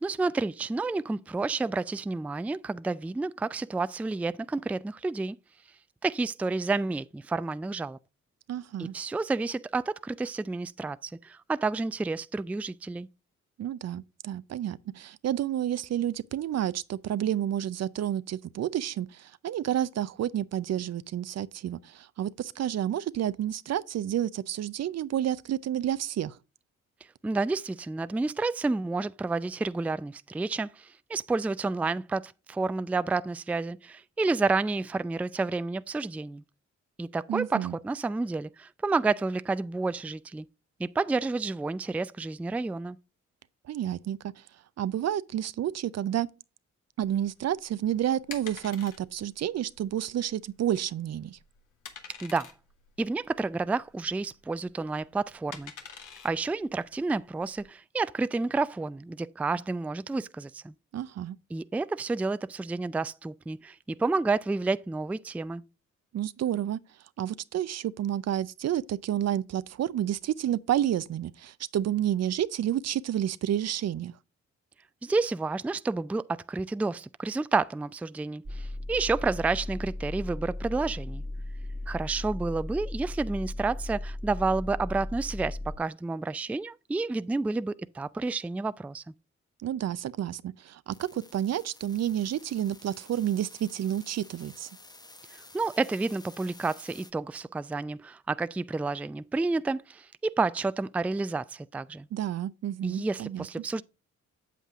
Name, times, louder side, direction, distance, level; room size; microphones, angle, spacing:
voice 1, 0.0-5.4 6.0-8.0 8.8-13.1 27.2-36.4 37.0-40.5 40.8-43.0 52.2-52.5 53.0-60.7 61.5-65.6 75.0-81.2 81.9-89.1 95.3-102.1 102.8-103.8, right 3 dB, 5° right, 0.3 m, -30 dB
voice 2, 8.5-8.9 13.6-26.4 37.3-37.8 43.7-44.4 44.8-46.3 47.0-51.4 60.9-61.4 66.1-66.8 67.2-74.1 89.6-94.7 102.1-103.5, right 11 dB, 60° right, 0.5 m, -30 dB
sound 1, 47.0-57.7, left 7 dB, 80° left, 1.3 m, -48 dB
sound 2, 78.4-85.8, left 1 dB, 30° right, 0.9 m, -36 dB
sound 3, 90.9-97.1, left 2 dB, 15° left, 0.8 m, -52 dB
8.3 x 7.3 x 2.4 m
supercardioid pair, 50°, 31 cm